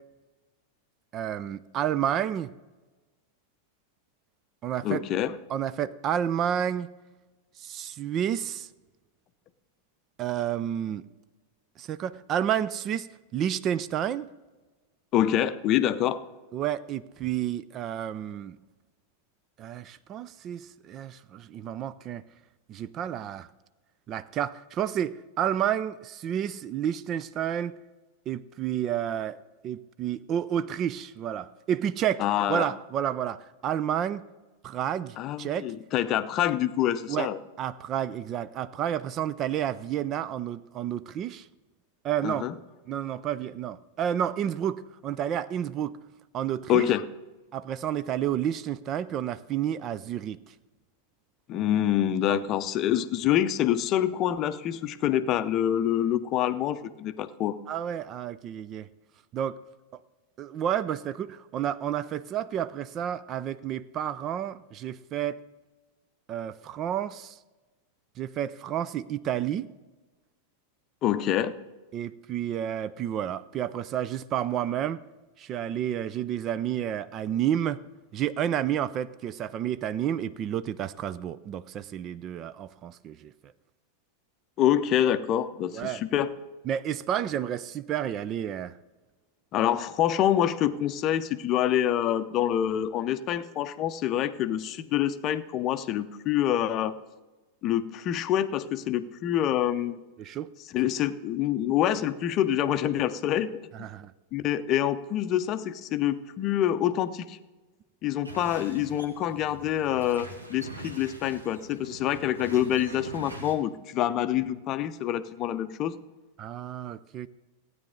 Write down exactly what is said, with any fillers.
euh, Allemagne. On a fait, okay. on a fait Allemagne, Suisse. Euh, c'est quoi? Allemagne, Suisse, Liechtenstein. Ok, oui, d'accord. Ouais, et puis, euh, euh, je pense que c'est... Euh, il m'en manque un. J'ai pas la, la carte. Je pense que c'est Allemagne, Suisse, Liechtenstein, et puis, euh, et puis oh, Autriche, voilà. Et puis Tchèque, ah. voilà, voilà, voilà. Allemagne, Prague, ah, Tchèque. Oui. Tu as été à Prague, du coup, ouais, c'est ouais, ça? À Prague, exact. À Prague, après ça, on est allé à Vienna, en, en Autriche. Euh, non, uh-huh. non, non, pas Vienna, non. Euh, non, Innsbruck. On est allé à Innsbruck, en Autriche. Okay. Après ça, on est allé au Liechtenstein, puis on a fini à Zurich. Mmh, d'accord. Zurich, c'est le seul coin de la Suisse où je connais pas. Le, le, le coin allemand, je le connais pas trop. Ah ouais, ah, ok, ok. Donc, ouais, bah, c'était cool. On a, on a fait ça, puis après ça, avec mes parents, j'ai fait euh, France, j'ai fait France et Italie. Ok. Et puis, euh, puis voilà. Puis après ça, juste par moi-même, je suis allé, euh, j'ai des amis euh, à Nîmes. J'ai un ami, en fait, que sa famille est à Nîmes et puis l'autre est à Strasbourg. Donc, ça, c'est les deux euh, en France que j'ai fait. Ok, d'accord. Bah, c'est ouais. super. Mais Espagne, j'aimerais super y aller. Euh... Alors, franchement, moi, je te conseille, si tu dois aller euh, dans le... en Espagne, franchement, c'est vrai que le sud de l'Espagne, pour moi, c'est le plus, euh, le plus chouette parce que c'est le plus... Euh... Le chaud? C'est, c'est... Ouais, c'est le plus chaud. Déjà, moi, j'aime bien le soleil. Mais, et en plus de ça, c'est que c'est le plus euh, authentique. Ils ont pas, ils ont encore gardé euh, l'esprit de l'Espagne, quoi. Tu sais, parce que c'est vrai qu'avec la globalisation maintenant, que tu vas à Madrid ou Paris, c'est relativement la même chose. Ah, ok.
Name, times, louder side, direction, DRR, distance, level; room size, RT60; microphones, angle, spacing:
voice 1, 1.1-2.5 4.6-5.0 5.5-6.9 7.6-8.7 10.2-11.0 11.8-13.1 13.3-14.3 16.5-18.6 19.6-22.2 22.7-23.5 24.1-27.7 28.3-29.4 29.6-34.2 34.6-35.7 37.1-37.3 37.6-41.5 42.0-42.5 42.9-46.0 46.3-46.9 47.5-50.4 52.3-52.4 57.7-58.9 59.3-59.6 60.4-65.4 66.3-67.4 68.2-69.7 71.9-75.0 75.4-77.8 78.1-83.3 85.7-86.0 86.7-88.7 100.2-100.5 103.7-104.1 116.4-117.3, right 10 dB, 30° right, 16 dB, 0.4 m, -30 dB
voice 2, 4.8-5.4 15.1-16.2 32.2-32.7 35.2-37.4 42.2-42.5 46.7-47.1 51.5-57.6 71.0-71.5 84.6-86.3 89.5-97.0 97.6-100.0 100.7-103.6 104.3-107.4 108.0-116.0, left 11 dB, 35° left, 12 dB, 0.6 m, -26 dB
sound 1, 108.3-113.5, right 2 dB, 80° right, 1.5 m, -44 dB
15.5 x 9.4 x 3.8 m, 1.2 s
figure-of-eight pair, 90°, 0 cm